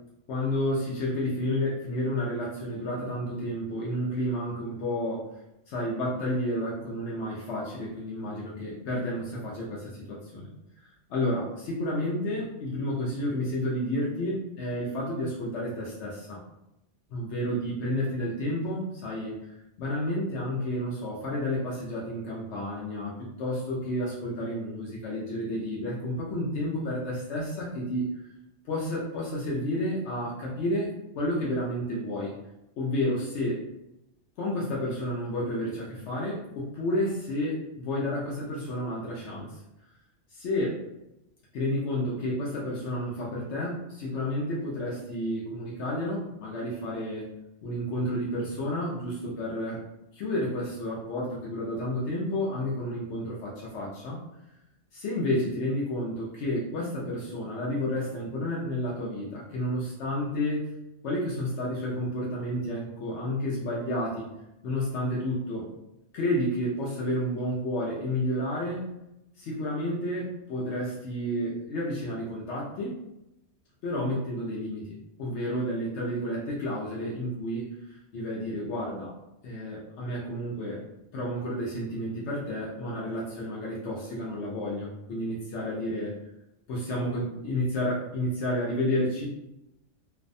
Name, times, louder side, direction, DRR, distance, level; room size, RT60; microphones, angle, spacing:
voice 1, 0.3-5.3 5.7-10.5 11.1-16.4 17.1-19.5 19.8-28.1 28.6-32.3 32.8-33.6 34.4-39.6 40.3-40.8 41.5-47.3 47.6-49.8 50.1-54.2 54.9-60.6 61.0-64.3 64.6-65.6 66.1-68.9 69.4-73.0 73.8-79.2 79.4-80.8 81.1-86.1 86.7-89.3, left 1 dB, 75° left, -5 dB, 0.9 m, -31 dB
2.6 x 2.1 x 2.5 m, 0.88 s
omnidirectional pair, 1.2 m